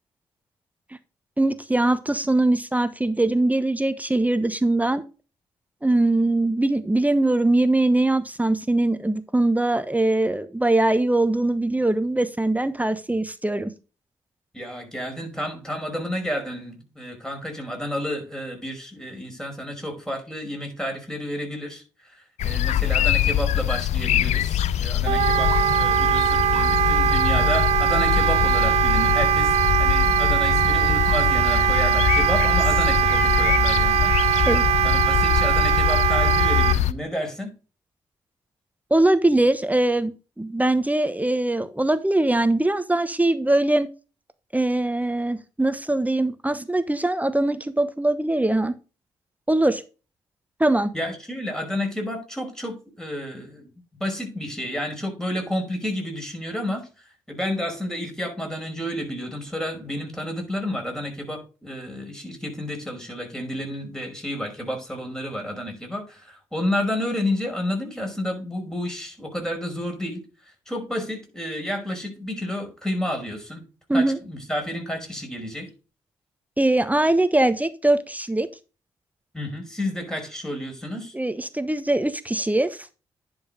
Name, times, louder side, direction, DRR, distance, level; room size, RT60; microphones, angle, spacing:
voice 1, 1.4-5.0 5.8-13.7 34.5-34.6 38.9-43.9 44.5-48.7 49.5-49.8 50.6-50.9 73.9-74.2 76.6-78.5 81.1-82.9, right 2 dB, 10° right, 12 dB, 1.1 m, -22 dB
voice 2, 14.5-34.1 34.8-37.5 50.9-73.6 73.9-75.7 79.3-81.1, equal, 5° left, 2 dB, 5.3 m, -31 dB
sound 1, 22.4-36.9, left 11 dB, 65° left, 0.5 m, -23 dB
Wind instrument woodwind instrument, 25.1-36.8, right 11 dB, 55° right, 0.4 m, -21 dB
10.5 x 5.6 x 3.8 m, 0.33 s
hypercardioid pair, 40°, 12 cm